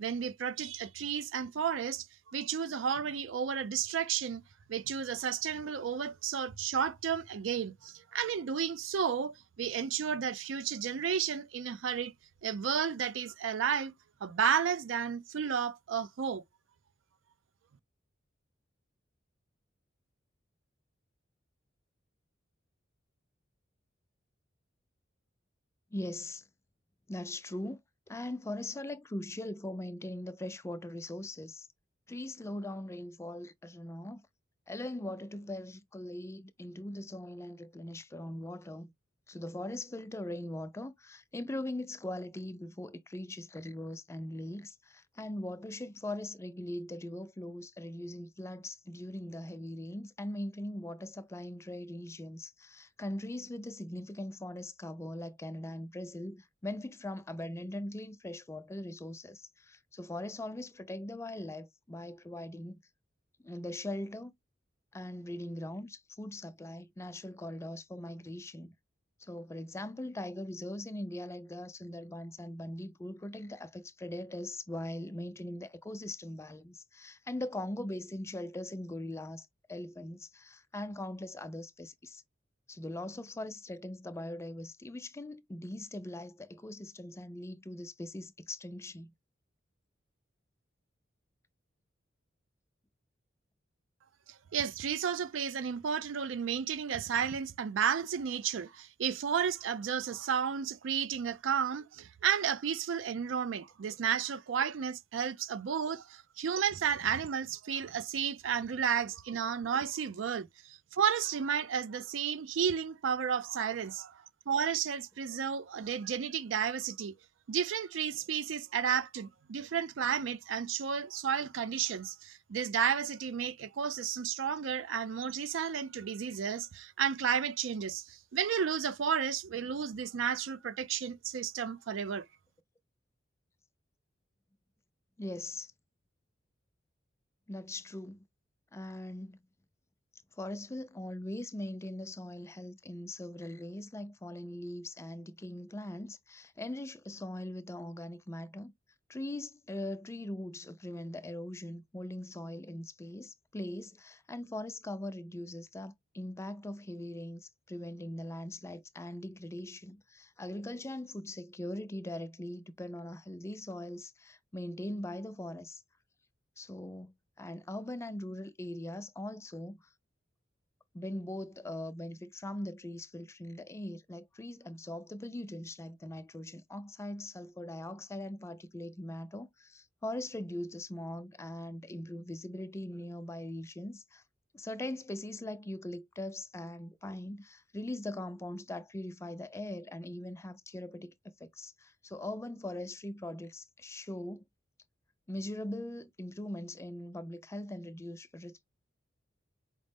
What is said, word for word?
When we protect uh, trees and forests, we choose harmony over a distraction. We choose a sustainable over short term gain. And in doing so, we ensure that future generation inherit a world that is alive, a balanced and full of a hope. Yes, that's true. And forests are like crucial for maintaining the freshwater resources. Trees slow down rainfall runoff, allowing water to percolate into the soil and replenish groundwater. So the forests filter rainwater, improving its quality before it reaches the rivers and lakes. And watershed forests regulate the river flows, reducing floods during the heavy rains and maintaining water supply in dry regions. Countries with a significant forest cover, like Canada and Brazil, benefit from abundant and clean freshwater resources. So, forests always protect the wildlife by providing the shelter and breeding grounds, food supply, natural corridors for migration. So, for example, tiger reserves in India like the Sundarbans and Bandipur protect the apex predators while maintaining the ecosystem balance. And the Congo Basin shelters in gorillas, elephants, and countless other species. So, the loss of forest threatens the biodiversity, which can destabilize the ecosystems and lead to the species extinction. Yes, trees also plays an important role in maintaining a silence and balance in nature. A forest observes the sounds, creating a calm and a peaceful environment. This natural quietness helps uh, both humans and animals feel uh, safe and relaxed in our noisy world. Forests remind us the same healing power of silence. Forest helps preserve uh, their genetic diversity. Different tree species adapt to different climates and soil soil conditions. This diversity makes ecosystems stronger and more resilient to diseases and climate changes. When we lose a forest, we lose this natural protection system forever. Yes, that's true. And forests will always maintain the soil health in several ways, like fallen leaves and decaying plants, enrich soil with the organic matter. Trees, uh, tree roots prevent the erosion, holding soil in space, place, and forest cover reduces the impact of heavy rains, preventing the landslides and degradation. Agriculture and food security directly depend on a healthy soils maintained by the forests. So, and urban and rural areas also when both uh, benefit from the trees filtering the air. Like trees absorb the pollutants like the nitrogen oxide, sulfur dioxide, and particulate matter. Forests reduce the smog and improve visibility in nearby regions. Certain species like eucalyptus and pine release the compounds that purify the air and even have therapeutic effects. So, urban forestry projects show measurable improvements in public health and reduced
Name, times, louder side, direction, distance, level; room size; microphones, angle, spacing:
voice 1, 0.0-2.1 2.3-4.4 4.7-12.1 12.4-13.9 14.2-16.4 94.5-117.1 117.5-132.2, right 7 dB, 75° right, 0.4 m, -32 dB
voice 2, 25.9-26.5 27.1-27.8 28.1-31.7 32.1-34.2 34.7-38.9 39.3-62.8 63.4-64.3 64.9-68.7 69.2-82.2 82.7-89.1 135.2-135.7 137.5-138.2 138.7-139.4 140.4-148.7 149.1-165.8 166.6-169.9 170.9-184.2 184.5-194.5 195.3-198.6, left 1 dB, 15° left, 0.3 m, -41 dB
5.1 x 2.0 x 3.3 m
head